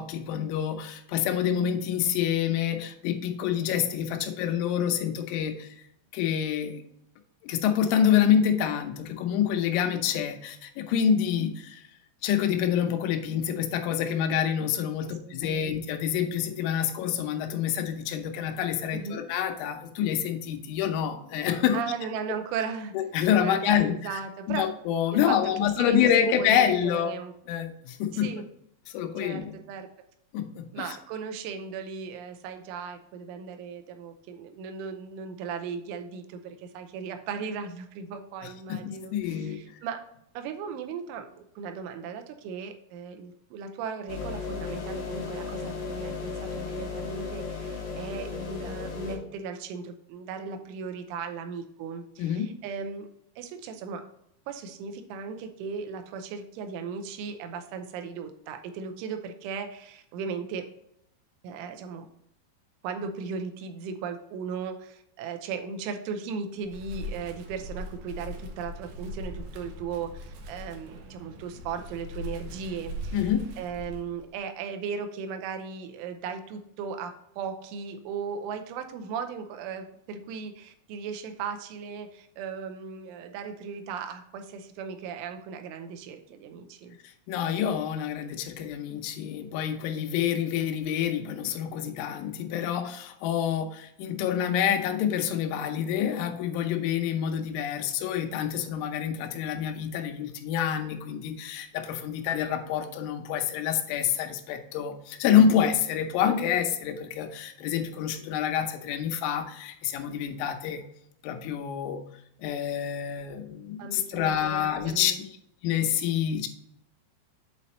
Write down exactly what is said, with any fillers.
occhi quando passiamo dei momenti insieme, dei piccoli gesti che faccio per loro, sento che che che sto apportando veramente tanto, che comunque il legame c'è e quindi cerco di prendere un po' con le pinze questa cosa che magari non sono molto presenti. Ad esempio settimana scorsa ho mandato un messaggio dicendo che a Natale sarei Mh-mh. tornata, tu li hai sentiti, io no, eh. Ah, non hanno ancora Allora magari realizzato, però dopo il fatto no, che ma solo siano dire: "Che insieme bello!" Eh. sì, Solo quello. certo, certo. Ma conoscendoli, ehm, sai già ecco dove andare diciamo che n non non non te la leghi al dito perché sai che riappariranno prima o poi immagino. Sì. Ma avevo mi è venuta una domanda, dato che, ehm, il la tua regola fondamentale, comunque la cosa a cui hai pensato immediatamente è il mettere al centro mhmm, dare la priorità all'amico, Mh-mh. ehm, è successo ma questo significa anche che la tua cerchia di amici è abbastanza ridotta? E te lo chiedo perché ovviamente, ehm, diciamo quando prioritizzi qualcuno, ehm, c'è un certo limite di ehm, di persone a cui puoi dare tutta la tua attenzione, tutto il tuo ehm, diciamo il tuo sforzo, le tue energie. Mh-mh. Ehm, è è vero che magari, ehm, dai tutto a pochi o o hai trovato un modo in co ehm, per cui ti riesce facile, uhm, dare priorità a qualsiasi tuo amico e anche una grande cerchia di amici? No, io ho una grande cerchia di amici, poi quelli veri, veri, veri, poi non sono così tanti, però ho intorno a me tante persone valide, a cui voglio bene in modo diverso e tante sono magari entrate nella mia vita negli ultimi anni, quindi la profondità del rapporto non può essere la stessa rispetto cioè non può essere, può anche essere, perché per esempio ho conosciuto una ragazza tre anni fa e siamo diventate proprio, ehm, Amiche vere, stra grandi ami vicine, sì, c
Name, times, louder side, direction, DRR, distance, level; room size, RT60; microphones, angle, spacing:
voice 1, 0.0-5.8 6.1-6.8 7.4-11.9 12.2-21.8 22.9-24.2 24.5-27.1 27.5-28.3 28.9-29.5 30.3-31.0 38.4-39.8 52.2-52.5 73.1-73.5 87.3-110.8 111.2-112.0 112.4-115.3 115.6-116.5, left 9 dB, 90° left, 6 dB, 3.3 m, -27 dB
voice 2, 15.0-15.7 18.9-19.2 21.7-23.1 23.4-24.7 25.1-25.4 25.8-27.3 28.1-28.4 29.2-29.9 30.7-40.0 40.3-53.1 53.4-54.0 54.5-60.7 61.4-62.1 62.8-73.3 73.6-87.0 113.8-115.2, right 6 dB, 90° right, 6 dB, 3.2 m, -37 dB
sound 1, 44.1-49.2, left 4 dB, 55° left, 3.0 m, -35 dB
Wind, 66.6-74.3, equal, 70° right, 2.6 m, -40 dB
7.9 x 4.2 x 4.3 m, 0.75 s
omnidirectional pair, 5.4 m